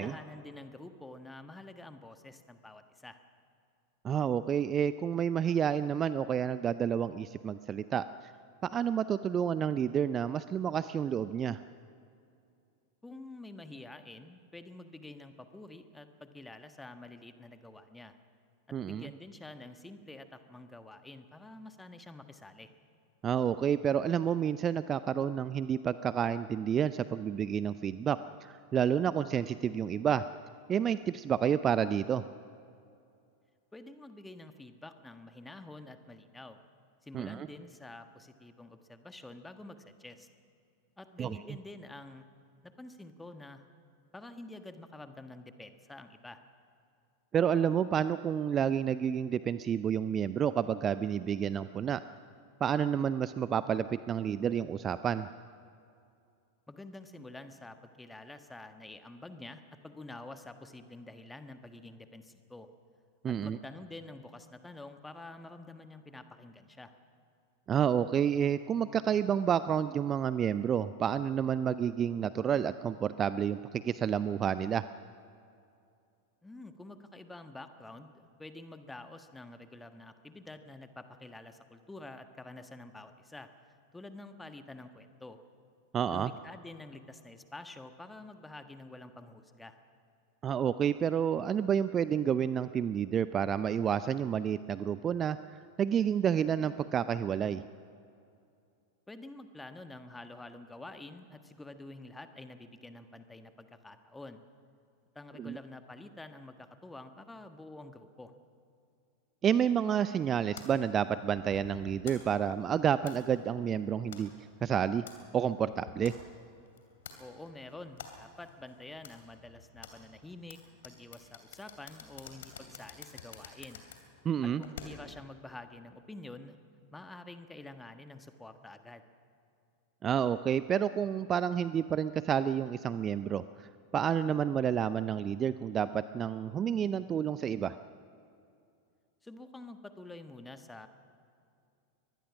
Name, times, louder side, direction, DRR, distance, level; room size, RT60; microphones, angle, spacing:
voice 1, 0.0-3.2 13.0-18.1 18.7-22.7 33.7-36.6 37.0-40.3 41.0-42.2 42.6-43.6 44.1-46.4 56.7-62.7 63.3-66.9 76.4-83.5 83.9-85.4 86.1-89.7 99.1-104.4 105.1-108.3 117.2-120.6 120.8-123.8 124.4-126.6 126.9-129.0 139.2-140.9, left 2 dB, 10° left, 9 dB, 1.4 m, -48 dB
voice 2, 4.0-8.3 8.6-11.6 18.7-19.0 23.2-30.3 30.7-32.2 37.1-37.5 41.2-41.4 47.3-52.0 52.6-55.3 63.2-63.6 67.7-74.9 85.9-86.3 90.4-97.6 105.4-105.6 109.4-114.3 114.6-115.0 115.3-116.1 124.2-124.6 130.0-137.8, right 8 dB, 25° right, 14 dB, 0.5 m, -30 dB
sound 1, 110.6-125.2, left 6 dB, 60° left, 2.7 m, -51 dB
23.5 x 20.0 x 6.1 m, 2.5 s
figure-of-eight pair, 90°, 0 cm